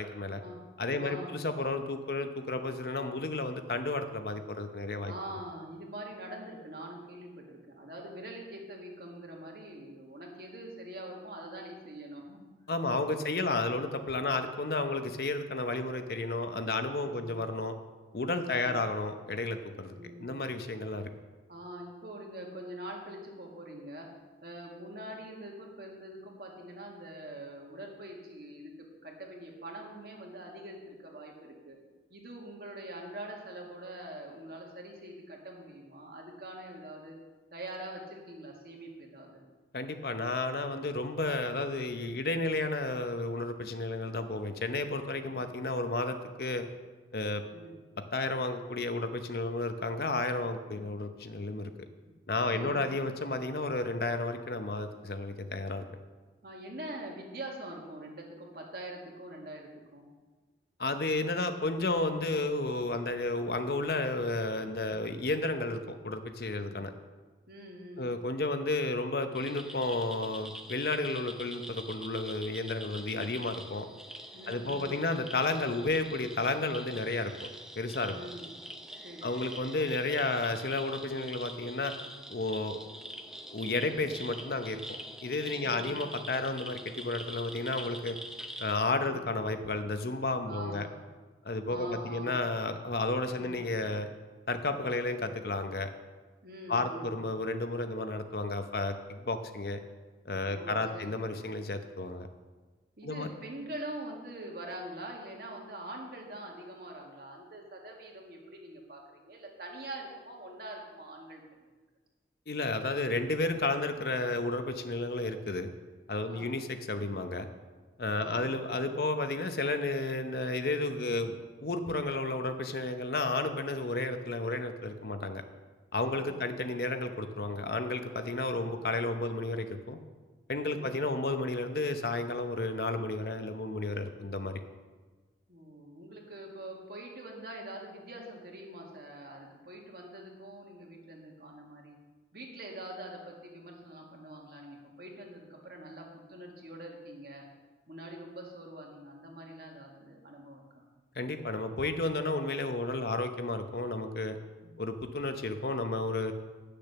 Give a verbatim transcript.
தலைக்கு மேல. அதே மாரி புதுசா போறவங்க தூக்குற தூக்குறப்ப சிலனா முதுகுல வந்து தண்டுவாடத்தில பாதிப்பு வர்றதுக்கு நெறைய ஆ வாய்ப்பு இருக்கு. இது மாரி நடந்திருக்கு. நானும் கேள்விப்பட்டுருக்கேன். அதாவது விரலுக்கு ஏத்த வீக்கம்ங்கிற மாரி, உனக்கு எது சரியா வருமோ, அத தான் நீ செய்யணும். ஆமா. அவங்க செய்யலாம். அதுல ஒண்ணும் தப்பில்ல. ஆனா அதுக்கு வந்து அவங்களுக்கு செய்யறதுக்கான வழிமுறை தெரியணும். அந்த அனுபவம் கொஞ்சம் வரணும். உடல் தயாராகணும். எடைகள தூக்குறதுக்கு. இந்த மாரி விஷயங்கள்லாம் இருக்கு. ஆ இப்போ நீங்க கொஞ்ச நாள் கழிச்சு போ போறீங்க. அ முன்னாடி இருந்ததுக்கும், இப்ப இருந்ததுக்கும் பார்த்தீங்கன்னா, அந்த உடற்பயிற்சி இதுக்கு கட்ட வேண்டிய பணமுமே வந்து அதிகரித்திருக்க வாய்ப்பு இருக்கு. இது உங்களுடைய அன்றாட செலவோட உங்களால சரி செய்து கட்ட முடியுமா? அதுக்கான ஏதாவது தயாரா வச்சிருக்கீங்களா? சேமிப்பு ஏதாவது? கண்டிப்பா. நான் ஆனா வந்து ரொம்ப அதாவது இ இடைநிலையான உடற்பயிற்சி நிலையங்கள் தான் போவேன். சென்னைய பொறுத்தவரைக்கும் பார்த்தீங்கன்னா, ஒரு மாதத்துக்கு அ ம். பத்தாயிரம் வாங்கக்கூடிய உடற்பயிற்சி நிலையங்களும் இருக்காங்க. ஆயிரம் வாங்கக்கூடிய உடற்பயிற்சி நிலையமும் இருக்கு. நான் என்னோட ஆ. அதிகபட்சம் பார்த்தீங்கன்னா, ஒரு இரண்டாயிரம் வரைக்கும் நான் மாதத்துக்கு செலவழிக்க தயாரா இருப்பேன். ஆ என்ன வித்தியாசம் இருக்கும் ரெண்டுத்துக்கும் பத்தாயிரத்துக்கும் இரண்டாயிரத்துக்கும்? அது என்னன்னா, கொஞ்சம் வந்து ஒ அந்த அங்க உள்ள அஹ், இந்த இயந்திரங்கள் இருக்கும். உடற்பயிற்சி செய்றதுக்கான. ம், அ ம். கொஞ்சம் வந்து ரொம்ப தொழில்நுட்பம் வெளிநாடுகள்ல உள்ள தொழில்நுட்பத்த கொண்டுள்ள இயந்திரங்கள் வந்து அதிகமா இருக்கும். அது போக ம், பார்த்தீங்கன்னா, அந்த தளங்கள் உபயோகிக்கக்கூடிய தளங்கள் வந்து நெறையா இருக்கும். பெருசா இருக்கும். ம். சரி, அவங்களுக்கு சரி. வந்து நெறையா சில உடற்பயிற்சி நிலையங்கள்ல பார்த்தீங்கன்னா, ஓ எடைப்பயிற்சி மட்டும் தான் அங்க இருக்கும். இதே இது நீங்க அதிகமா ம். பத்தாயிரம் இந்த மாரி கெட்டி போற இடத்துல பார்த்தீங்கன்னா, உங்களுக்கு அ ஆடுறதுக்கான வாய்ப்புகள், இந்த ஆ, ஜும்பாம்பாங்க. அது போக ஆ. பார்த்தீங்கன்னா, அதோட சேர்ந்து நீங்க தற்காப்பு கலைகளையும் கத்துக்கலாம் அங்க. ம், வாரத்துக்கு ஒரு ம். மு ரெண்டு முறை இந்த மாரி நடத்துவாங்க. ஃப கிக் பாக்ஸிங்கு, அ ஓ! கராத்தே சரி, இந்த மாரி சரி. விஷயங்களையும் சேர்த்துக்கிடுவாங்க. இந்த இது மாரி பெண்களும் வந்து வராங்களா? இல்லைன்னா வந்து ஆண்கள் தான் அதிகமா வராங்களா? அந்த சதவீதம் எப்படி நீங்க பார்க்குறீங்க? இல்ல தனியா இருக்குமா? ஒண்ணா இருக்குமா? ஆண்கள், பெண்களுக்கு? இல்ல அதாவது ரெண்டு பேரும் கலந்திருக்கிற உடற்பயிற்சி நிலையங்களும் இருக்குது. அது வந்து ஆ, யூனிசெக்ஸ் அப்டிம்பாங்க. அ ஆ. அதில அது போக பார்த்தீங்கன்னா, சில நி இந்த இதே இது ஊர்ப்புறங்கள்ல உள்ள உடற்பயிற்சி நிலையங்கள்னா, ஆணும், பெண்ணும் ஒரே இடத்துல ஒரே நேரத்தில இருக்க மாட்டாங்க. அவங்களுக்கு ஓ! தனித்தனி நேரங்கள் குடுத்துருவாங்க. ஆண்களுக்கு பார்த்தீங்கன்னா, ஒரு ஒம்ப காலையில ஒன்பது மணி வரைக்கும் இருக்கும். பெண்களுக்கு பார்த்தீங்கன்னா, ஒன்பது மணிலேருந்து சாயங்காலம் ஒரு நாலு மணி வரை, இல்ல மூணு மணி வரை இருக்கும். இந்த மாரி. ஓ! உங்களுக்கு இப்போ போயிட்டு வந்தா ஏதாவது வித்தியாசம் தெரியுமா? ச அதுக்கு போயிட்டு வந்ததுக்கும், நீங்க வீட்ல இருந்ததுக்கும் அந்த மாரி. வீட்ல ஏதாவது அத பத்தி விமர்சனம்லாம் பண்ணுவாங்களா? நீங்க இப்போ போயிட்டு வந்ததுக்கப்புறம் நல்லா புத்துணர்ச்சியோட இருக்கீங்க. முன்னாடி ரொம்ப சோர்வா இருந்தீங்க. அந்த மாரிலாம் ஏதாவது அனுபவம் இருக்கா? கண்டிப்பா. நம்ம போயிட்டு வந்தோம்னா, உண்மையிலேயே உடல் ஆரோக்கியமா இருக்கும். நமக்கு ஒரு புத்துணர்ச்சி இருக்கும். நம்ம ஒரு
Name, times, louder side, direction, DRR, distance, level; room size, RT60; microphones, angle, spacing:
voice 1, 0.0-0.4 0.8-5.1 12.7-17.7 18.1-21.1 39.7-46.7 47.1-47.4 48.1-51.9 52.3-55.8 60.8-66.9 68.0-73.9 74.5-77.3 77.8-78.1 79.2-81.9 82.3-82.8 83.5-84.8 85.2-88.2 88.6-90.9 91.4-94.1 94.5-95.9 96.7-99.8 100.3-102.3 103.0-103.3 112.5-115.7 116.1-117.5 118.0-125.4 125.9-130.0 130.5-134.6 151.2-154.4 154.8-156.3, left 2 dB, 60° left, 8 dB, 0.8 m, -32 dB
voice 2, 1.0-1.4 5.1-12.4 13.1-13.9 17.0-17.4 18.4-18.8 19.9-20.4 21.5-24.1 24.4-31.8 32.1-37.2 37.5-39.4 47.5-47.8 52.4-52.9 56.4-60.1 64.9-65.2 66.6-66.8 67.5-68.1 74.3-75.1 78.0-78.5 78.9-79.9 85.5-86.0 89.0-89.3 90.5-91.0 91.7-92.4 93.3-93.6 96.4-97.2 100.4-101.7 103.0-111.7 116.2-116.6 118.1-118.5 126.0-126.5 130.6-131.0 135.5-142.0 142.3-147.4 147.9-150.9 154.6-154.8, right 1 dB, 55° right, 0 dB, 2.0 m, -44 dB
sound 1, 69.3-88.8, equal, 5° right, 0.5 m, -45 dB
10.0 x 6.7 x 6.7 m, 1.3 s
head